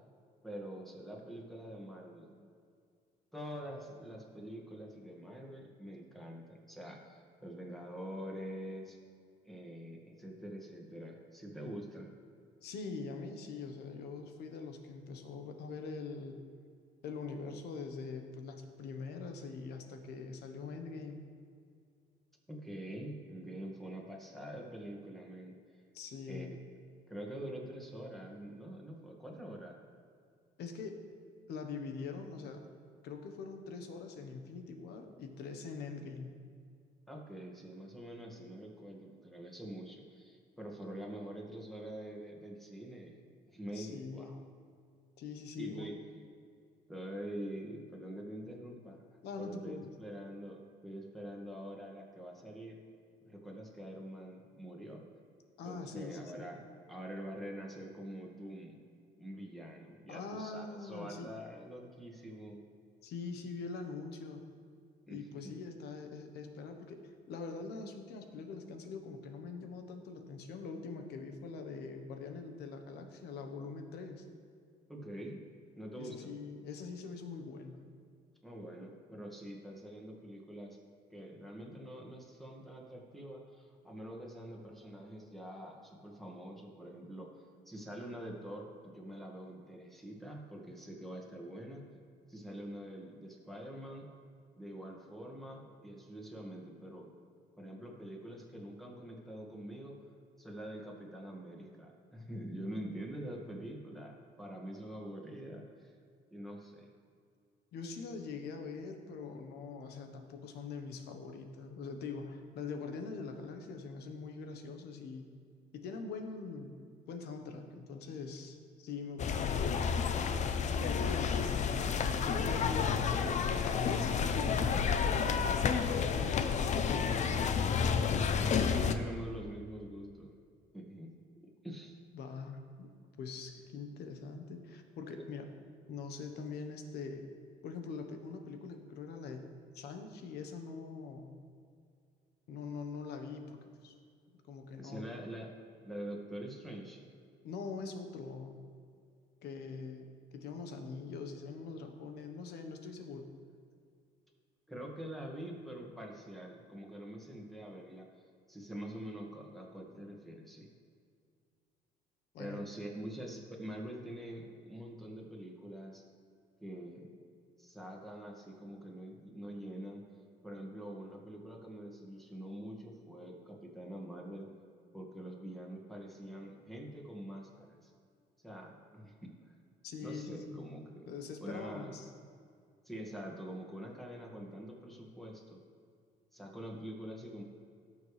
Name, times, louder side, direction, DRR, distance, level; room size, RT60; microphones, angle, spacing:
voice 1, 0.4-2.5 3.3-9.0 9.4-12.1 22.5-25.5 26.3-26.6 27.1-29.8 37.1-43.1 43.5-44.4 45.6-46.0 46.9-49.0 49.4-52.8 53.2-55.0 55.6-58.7 59.2-62.6 65.1-65.2 65.4-65.5 74.9-75.4 75.8-76.3 78.4-80.8 81.1-87.3 87.7-91.8 92.3-94.1 94.6-97.1 97.6-100.0 100.4-105.9 106.3-106.9 128.3-130.3 130.7-131.1 131.6-132.0 144.8-145.5 145.8-147.0 154.7-158.1 158.5-160.7 162.4-166.0 166.6-167.1 167.6-170.0 170.4-174.5 174.9-177.9 178.4-179.5 180.0-181.1 181.4-182.0 182.9-185.6 186.3-187.4, right 1 dB, ahead, -1 dB, 2.0 m, -45 dB
voice 2, 12.6-16.4 17.0-21.3 25.9-26.6 30.6-31.0 31.5-32.6 33.0-36.4 43.7-44.3 45.2-45.9 49.2-49.9 55.6-56.4 60.1-61.3 63.0-64.4 65.1-74.3 76.0-77.8 107.7-115.3 115.7-116.8 117.1-119.8 120.7-123.0 123.8-125.3 125.9-127.2 132.1-132.9 133.2-135.5 135.9-137.2 137.6-139.5 139.7-141.4 142.5-143.9 144.4-145.1 147.4-148.6 149.4-153.2 162.3-162.6 179.8-180.7 181.1-182.1, left 4 dB, 75° left, 5 dB, 1.2 m, -43 dB
sound 1, 119.2-128.9, left 6 dB, 45° left, 0.7 m, -30 dB
17.0 x 7.0 x 3.4 m, 2.2 s
cardioid pair, 110°, 17 cm